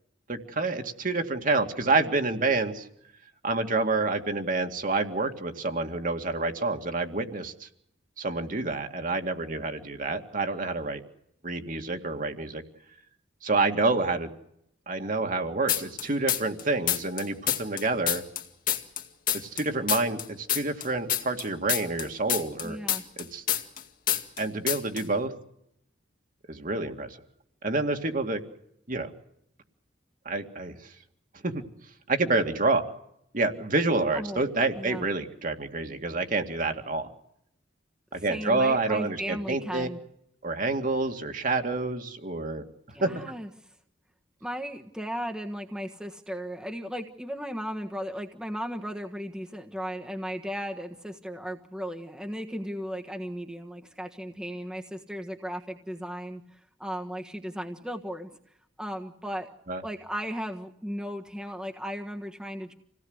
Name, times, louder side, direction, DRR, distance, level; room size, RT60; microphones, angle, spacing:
voice 1, 0.3-2.9 3.4-7.7 8.2-11.0 11.4-12.6 13.4-14.3 14.9-18.2 19.3-22.8 23.2-23.4 24.4-25.3 26.5-27.2 27.6-28.4 28.9-29.1 30.3-30.8 31.4-31.6 32.1-32.9 33.3-37.1 38.1-39.9 40.4-42.6 43.0-43.2 59.7-59.8, right 3 dB, 45° right, 5 dB, 2.2 m, -28 dB
sound 1, 15.7-16.6 16.9-19.6 19.9-23.8 24.1-24.4 24.7-25.0, left 10 dB, 50° left, 2.3 m, -27 dB
voice 2, 22.6-23.0 34.1-34.4 34.8-35.1 38.3-40.0 42.9-43.5 44.4-58.4 58.8-59.5 59.8-62.7, equal, 5° right, 2 dB, 1.5 m, -36 dB
27.5 x 18.0 x 8.1 m, 0.77 s
head